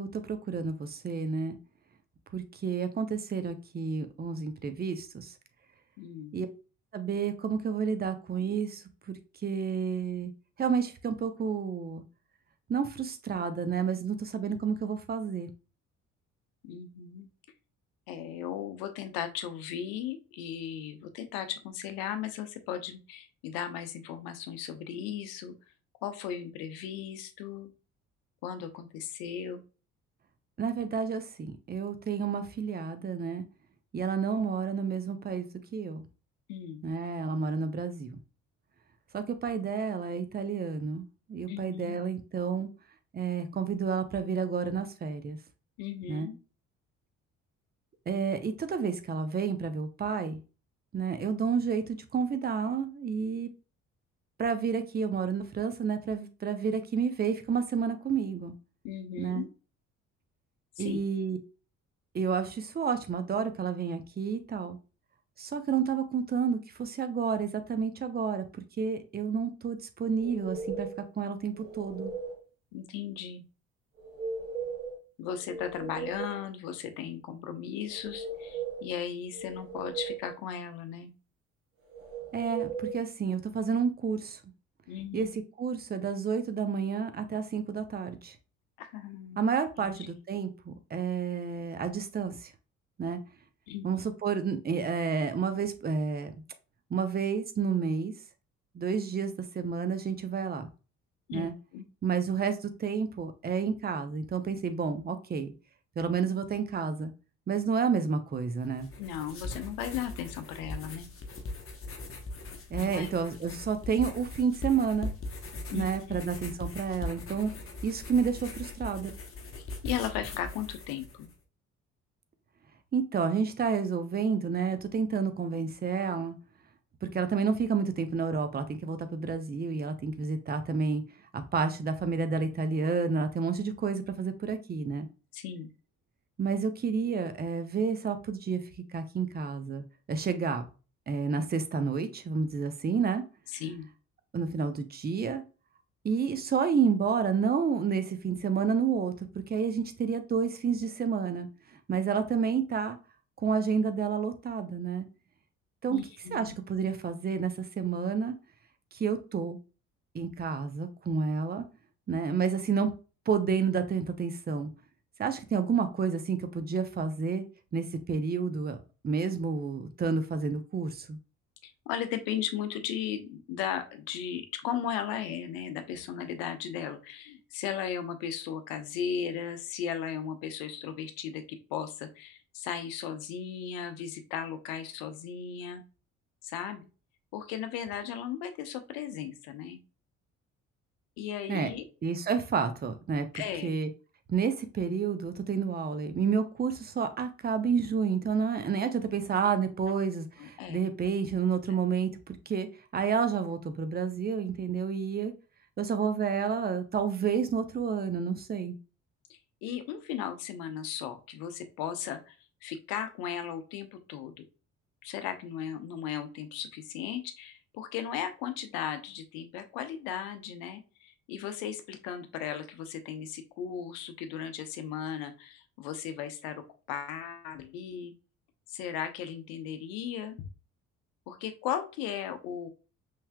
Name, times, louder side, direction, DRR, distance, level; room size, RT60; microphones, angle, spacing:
voice 1, 0.0-1.6 2.3-5.3 6.3-6.5 6.9-8.8 9.4-10.3 10.6-12.0 12.7-15.5 30.6-33.4 33.9-36.0 36.8-38.1 39.1-42.7 43.1-45.4 46.1-46.3 48.1-50.4 50.9-53.5 54.4-58.5 59.2-59.4 60.8-61.4 62.1-64.8 65.4-70.9 71.2-72.1 82.3-84.4 85.1-85.3 85.6-88.4 89.4-92.5 93.0-93.2 93.8-96.3 96.9-98.1 98.7-100.7 101.3-101.5 102.0-105.5 106.0-107.1 107.5-108.9 112.7-115.1 115.7-117.5 117.8-119.1 122.9-126.4 127.0-131.0 131.3-135.1 136.4-140.7 141.1-143.2 144.3-145.4 146.0-151.5 151.9-153.0 153.4-155.1 155.8-156.0 156.3-158.4 158.9-159.6 160.1-161.6 162.1-162.9 163.3-164.7 165.2-167.5 167.7-168.8 169.0-171.2 191.5-191.7 192.0-193.3 193.6-193.9 194.3-202.7 202.9-205.3 205.8-208.8, right 6 dB, 25° right, 10 dB, 0.6 m, -30 dB
voice 2, 6.0-6.4 16.6-17.3 18.1-25.5 26.0-27.7 28.4-29.6 36.5-36.9 41.5-42.0 45.8-46.4 58.8-59.5 60.8-61.0 72.7-73.4 75.2-81.1 84.9-85.3 88.8-89.4 89.8-90.1 93.7-93.9 101.3-101.5 101.7-101.9 109.0-111.1 112.8-113.1 115.7-116.1 119.6-121.3 135.3-135.7 143.5-143.9 155.9-156.5 171.6-185.8 186.4-186.9 187.3-189.8 191.2-191.8 193.3-193.7 200.4-200.8 209.3-212.4 212.6-214.4 215.0-226.6 226.9-228.1 228.7-230.5 231.3-232.7, left 9 dB, 60° left, 10 dB, 0.7 m, -36 dB
sound 1, 70.2-71.0 71.5-72.4 74.0-75.0 75.3-76.4 77.9-78.9 79.3-80.3 81.9-83.0, right 5 dB, 85° right, 0.9 m, -37 dB
sound 2, 108.6-121.3, left 2 dB, 35° left, 1.0 m, -40 dB
5.5 x 3.3 x 2.2 m, 0.33 s
figure-of-eight pair, 45°, 40 cm